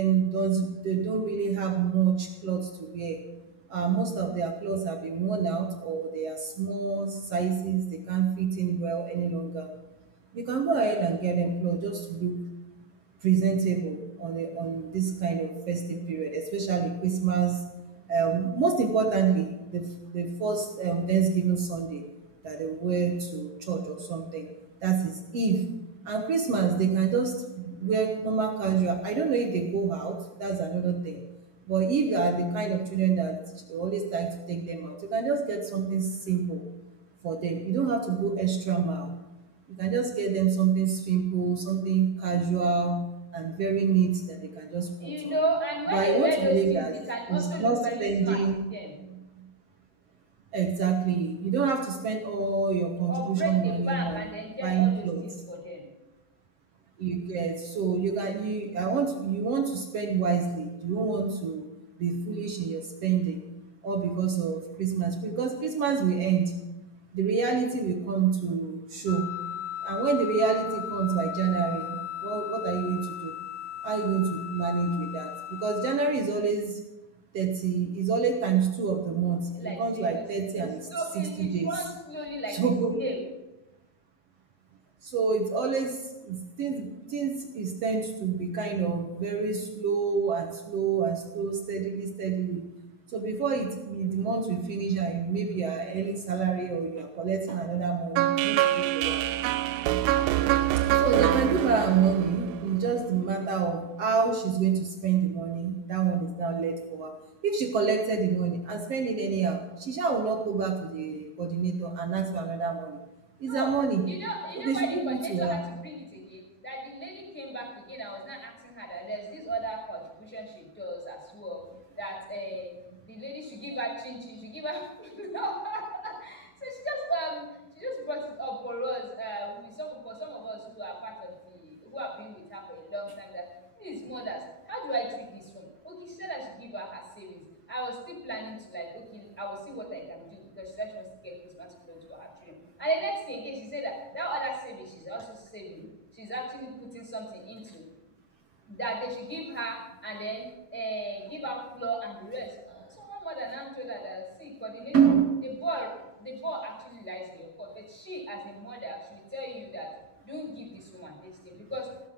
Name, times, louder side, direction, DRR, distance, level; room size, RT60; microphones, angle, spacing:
voice 1, 0.0-3.2 3.7-9.7 10.3-12.4 13.2-17.6 18.1-22.1 22.4-24.5 24.8-25.7 26.1-31.2 31.7-33.4 33.7-36.6 37.2-39.1 39.8-43.0 43.3-45.3 45.9-46.9 47.3-48.6 50.5-54.2 54.6-55.2 57.0-61.6 62.0-63.4 63.8-66.5 67.1-69.2 69.8-72.0 72.2-73.3 73.8-75.3 75.6-76.8 77.3-80.8 81.1-81.7 82.5-83.0 85.0-86.0 86.2-92.6 93.1-99.2 100.9-107.1 107.4-113.0 113.4-114.1 114.6-115.6 154.9-155.3, right 6 dB, 60° right, 3 dB, 1.8 m, -27 dB
voice 2, 45.0-48.9 53.1-55.9 79.5-80.2 80.5-83.2 113.4-113.7 114.0-121.6 122.0-122.7 123.1-127.5 127.7-133.4 133.8-137.4 137.7-142.5 142.8-145.9 146.1-147.8 148.7-155.0 155.6-155.9 156.2-159.9 160.2-161.9, right 1 dB, 5° left, -3 dB, 5.3 m, -35 dB
Wind instrument woodwind instrument, 69.1-76.0, left 11 dB, 75° left, 2.4 m, -37 dB
sound 1, 98.2-103.1, right 13 dB, 80° right, 2.2 m, -25 dB
15.5 x 13.0 x 5.9 m, 1.0 s
omnidirectional pair, 4.2 m